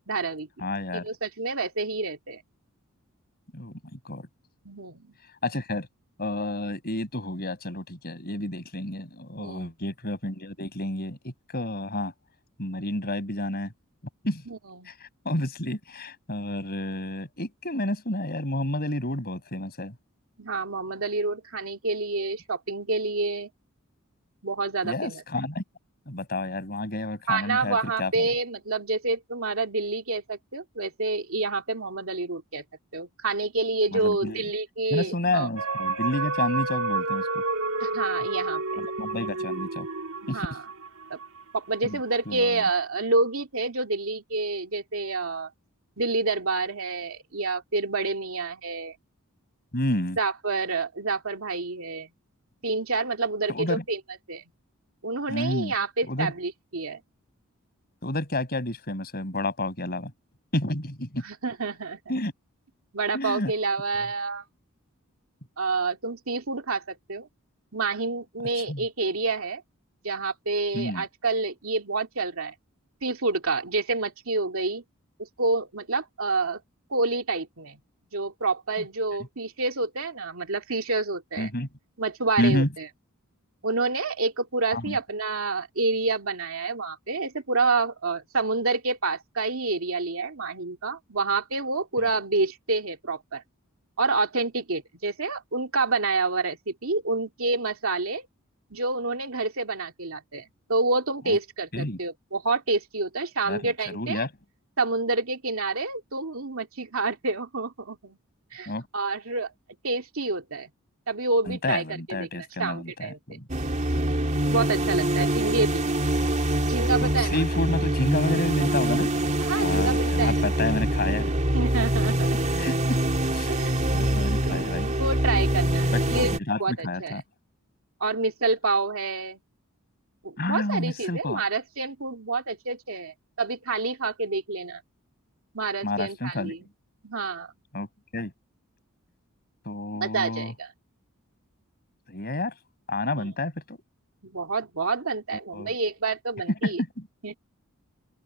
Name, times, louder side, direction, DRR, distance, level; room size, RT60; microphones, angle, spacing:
voice 1, 0.1-0.7 0.9-2.4 4.6-5.1 9.4-9.7 14.5-14.9 20.4-23.5 24.4-25.2 27.3-32.6 32.9-35.5 37.8-38.9 40.3-40.6 41.1-41.2 41.5-45.5 46.0-49.0 50.2-52.1 52.6-54.0 54.3-54.4 55.0-57.0 61.2-62.0 62.9-64.4 65.6-67.3 67.7-69.6 70.0-72.5 73.0-74.8 75.2-76.6 76.9-77.8 78.1-81.5 82.0-82.9 83.6-93.4 94.0-98.3 98.7-104.3 104.8-108.2 108.5-109.5 109.8-110.7 111.1-113.4 114.5-115.9 116.6-117.4 119.4-120.5 121.5-122.6 123.5-123.9 124.5-126.3 126.6-127.2 128.0-129.4 130.2-134.8 135.5-136.6 137.0-137.5 140.0-140.7 143.1-143.3 144.2-146.8 147.2-147.4, right 3 dB, 70° right, 2.7 m, -28 dB
voice 2, 0.6-1.0 3.5-4.3 5.4-5.9 6.2-12.1 12.6-13.7 14.2-14.4 14.9-19.9 24.8-25.6 26.1-28.3 33.9-34.4 34.9-37.3 38.8-39.9 40.3-40.5 41.8-42.0 42.3-42.6 49.7-50.2 53.5-53.8 55.3-55.7 56.1-56.3 58.0-60.1 60.5-61.2 62.1-62.3 63.1-63.5 68.7-68.8 70.7-71.0 81.4-81.7 82.4-82.7 84.7-85.0 101.3-101.4 101.7-102.0 103.5-104.3 108.7-108.9 111.5-113.4 117.0-119.2 119.6-121.3 122.5-123.0 123.2-123.5 123.9-124.9 125.9-127.2 130.4-131.4 135.8-136.5 137.7-137.9 138.1-138.3 139.6-140.5 142.1-142.5 142.9-143.8 145.5-145.7 146.6-147.1, left 1 dB, 45° left, 6.8 m, -30 dB
sound 1, 35.6-41.3 41.7-41.8, right 3 dB, 85° right, 3.4 m, -29 dB
sound 2, 113.5-126.4, right 1 dB, 35° right, 3.8 m, -24 dB
open air
head